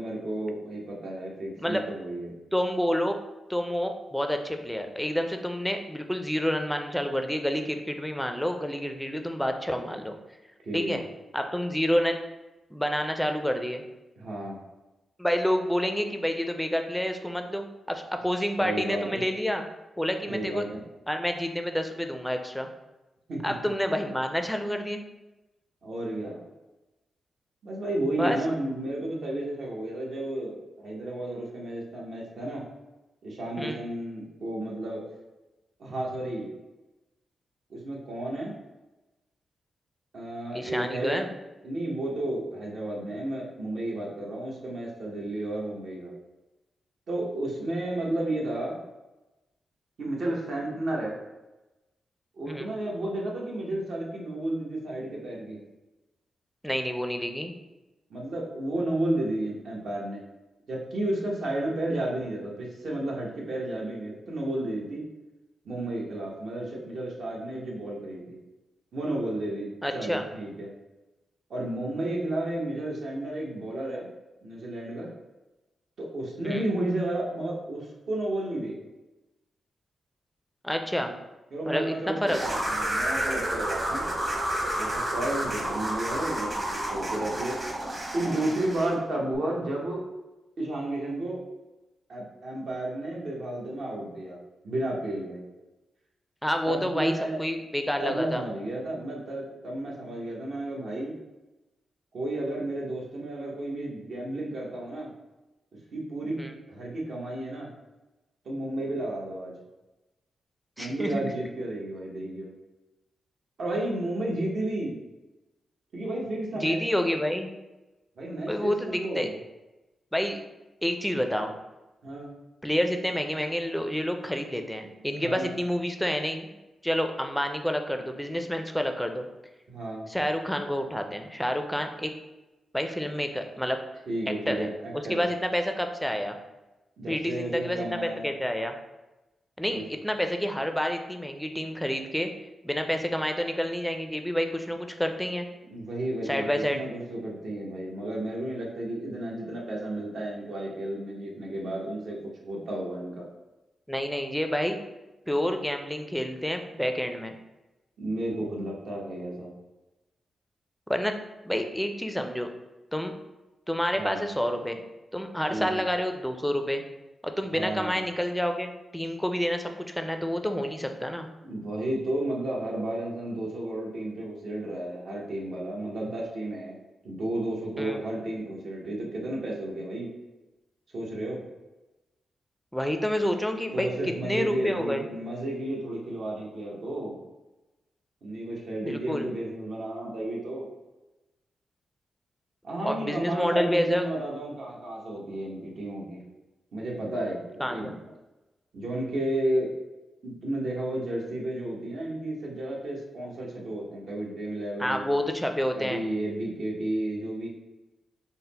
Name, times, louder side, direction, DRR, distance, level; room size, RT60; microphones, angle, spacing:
voice 1, 0.0-2.4 10.6-11.0 14.2-14.6 18.6-19.2 20.3-20.8 23.3-23.4 25.8-26.4 27.6-32.6 33.2-35.0 35.8-36.5 37.7-38.6 40.1-41.3 41.6-46.1 47.1-48.8 50.0-51.2 52.4-55.6 58.1-60.2 60.7-65.0 65.6-68.4 68.9-70.7 71.5-74.1 74.4-75.1 76.0-78.8 81.5-84.0 84.8-87.6 88.1-90.0 90.6-91.4 92.1-94.4 94.6-95.4 96.7-97.4 98.0-101.1 102.1-105.1 105.9-106.4 106.7-107.7 108.4-109.5 110.8-112.5 113.6-115.0 115.9-116.8 118.2-119.3 122.0-122.3 125.2-125.6 129.7-130.1 134.1-135.3 137.0-138.3 139.7-139.8 145.6-153.3 158.0-159.5 163.9-164.2 165.5-165.8 167.5-168.0 171.4-176.8 177.0-180.1 180.9-181.4 183.7-187.2 188.2-190.7 192.6-196.2 196.7-198.0 198.7-199.7 200.2-205.1 205.7-207.5, right 1 dB, 65° right, -2 dB, 1.0 m, -32 dB
voice 2, 2.5-3.2 3.5-10.1 10.7-11.0 11.3-12.2 12.7-13.8 15.2-19.6 20.0-20.6 21.1-22.7 23.4-25.0 28.2-28.4 33.6-33.8 40.5-41.3 52.5-52.7 56.6-57.5 69.8-70.3 76.4-76.6 80.6-81.1 81.7-82.4 96.4-97.1 97.4-98.4 106.4-106.6 110.8-111.2 116.6-117.5 118.5-118.9 119.1-119.3 120.1-120.4 120.8-121.5 122.6-126.5 126.8-129.3 130.1-132.1 132.7-133.8 134.5-134.7 134.9-136.4 137.1-138.8 139.6-142.3 142.6-145.5 146.3-146.8 153.9-154.8 155.3-157.4 160.9-161.2 161.4-162.5 162.9-163.1 163.7-164.8 165.1-166.8 167.2-171.3 177.8-178.0 182.7-183.9 184.2-185.0 188.8-189.3 192.8-194.0 197.6-197.9 204.8-206.0, equal, 5° left, 5 dB, 0.4 m, -28 dB
sound 1, 82.3-88.9, right 1 dB, 35° right, 1.0 m, -30 dB
4.0 x 2.1 x 3.9 m, 1.0 s
cardioid pair, 80°, 0 cm